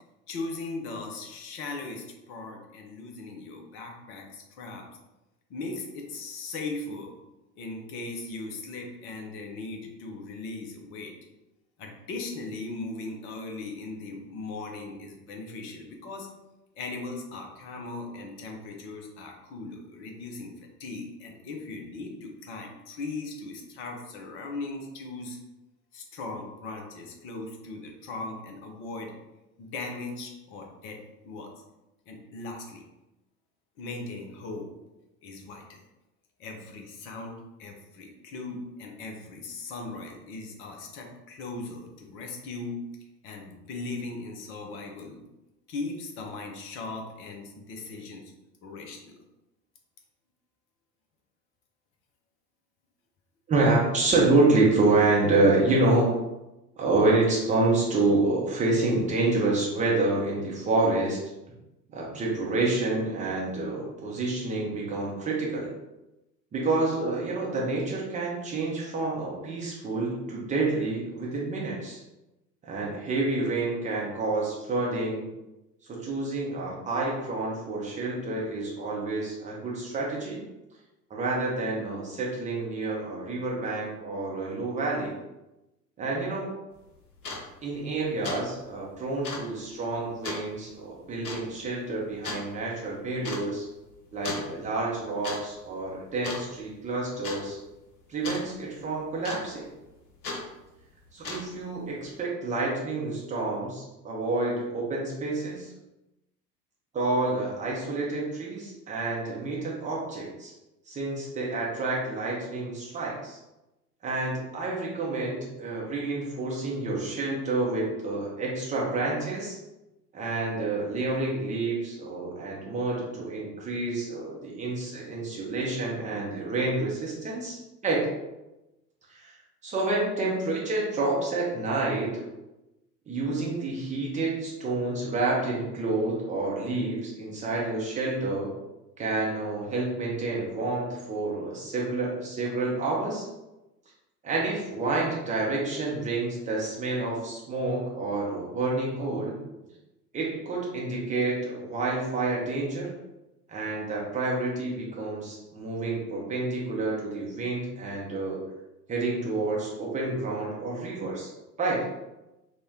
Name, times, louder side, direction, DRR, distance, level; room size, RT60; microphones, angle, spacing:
voice 1, 0.3-4.9 5.5-7.1 7.6-11.1 11.8-16.3 16.8-25.4 25.9-29.1 29.6-31.0 31.2-31.5 32.1-32.8 33.8-34.7 35.2-35.8 36.4-42.8 43.2-45.2 45.7-48.3 48.6-49.1, left 3 dB, 25° left, 2 dB, 0.5 m, -38 dB
voice 2, 53.5-56.1 56.8-61.2 61.9-65.7 66.5-72.0 72.6-75.3 75.9-80.4 81.1-85.1 86.0-86.5 87.6-93.6 94.1-97.6 98.1-99.7 101.1-105.7 106.9-110.5 110.9-113.4 114.0-119.6 120.1-128.0 129.1-129.3 129.6-132.1 133.1-138.5 139.0-143.3 144.2-149.4 150.1-152.9 153.5-158.4 158.9-161.3 161.6-161.8, right 2 dB, 15° right, -4 dB, 0.7 m, -28 dB
sound 1, 86.8-86.9 87.2-87.5 87.8-88.0 88.2-88.5 88.7-88.8 89.2-89.5 90.2-90.5 91.2-91.5 92.2-92.4 93.2-93.5 94.2-94.5 95.0-95.4 95.7-95.9 96.2-96.7 97.2-97.4 98.2-98.5 99.2-99.7 100.2-100.4 101.1-101.6, left 3 dB, 60° left, 0.9 m, -35 dB
3.0 x 2.1 x 3.6 m, 0.98 s
figure-of-eight pair, 80°, 50 cm